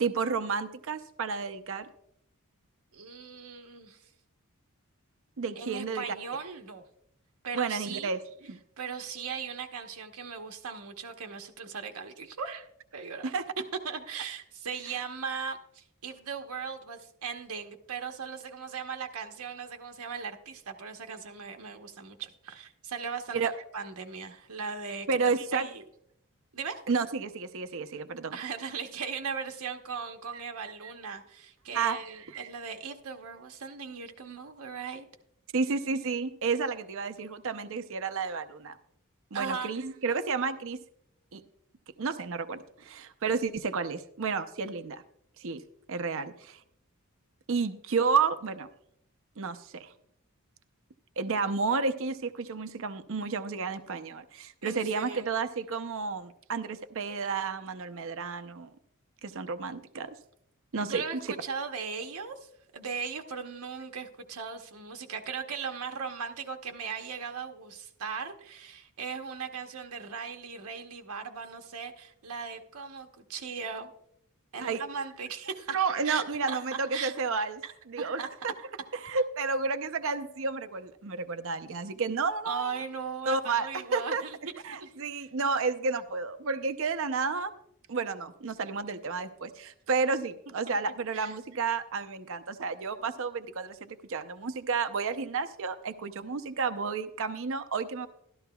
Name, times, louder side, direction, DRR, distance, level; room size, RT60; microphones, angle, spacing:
voice 1, 0.0-1.9 5.4-6.0 7.5-8.2 8.5-8.6 13.2-13.4 23.3-23.5 25.1-25.7 26.9-28.4 31.7-32.5 35.5-38.8 39.3-40.8 41.3-41.4 42.0-45.0 45.4-45.6 45.9-46.6 47.5-48.7 49.4-49.9 51.2-58.7 59.2-60.1 60.7-61.2 74.6-74.8 75.7-77.6 77.9-78.5 78.9-82.7 83.3-84.2 84.6-87.5 87.9-98.1, right 4 dB, 60° right, 10 dB, 0.6 m, -31 dB
voice 2, 2.9-4.0 5.6-6.8 7.4-8.1 8.8-12.7 12.9-13.3 13.8-23.4 23.7-25.8 26.5-26.8 28.3-35.1 39.3-39.7 54.6-55.2 60.9-62.5 62.7-73.9 74.5-75.8 76.0-77.1 77.6-78.3 82.4-84.4 84.8-84.9 91.1-91.3, right 6 dB, 80° right, 4 dB, 1.0 m, -38 dB
13.0 x 12.5 x 2.3 m, 0.74 s
head